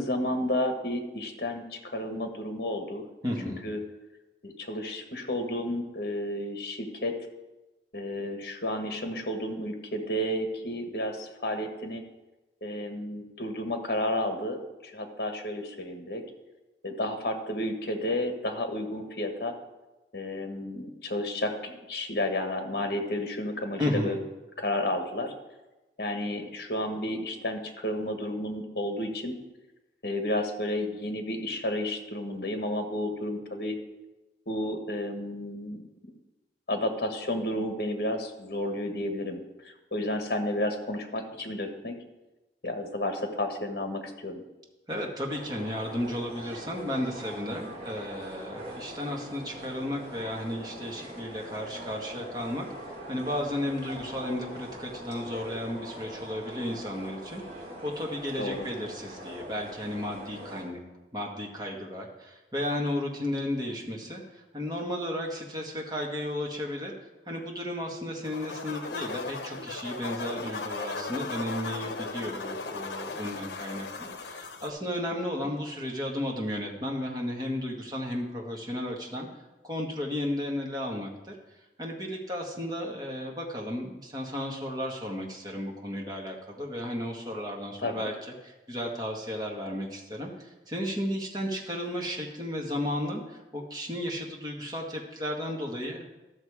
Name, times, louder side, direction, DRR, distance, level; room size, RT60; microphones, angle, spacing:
voice 1, 0.0-3.0 3.4-3.8 4.4-7.1 7.9-12.0 12.6-16.2 16.8-19.5 20.1-24.2 24.6-25.3 26.0-29.4 30.0-33.8 34.5-35.8 36.7-42.0 42.6-44.4 58.4-58.7 87.8-88.1, left 1 dB, 60° left, 5 dB, 1.4 m, -32 dB
voice 2, 3.2-3.7 23.8-24.2 44.9-52.7 53.1-60.8 61.1-66.9 67.3-79.3 79.6-81.3 81.8-88.1 88.4-96.1, left 1 dB, 25° right, -1 dB, 1.6 m, -34 dB
Walking Around Outside The Kremlin in the Afternoon, 45.3-60.6, equal, 45° right, 3.8 m, -42 dB
sound 1, 68.2-74.7, left 3 dB, 85° left, 0.8 m, -37 dB
13.0 x 6.4 x 4.9 m, 1.1 s
head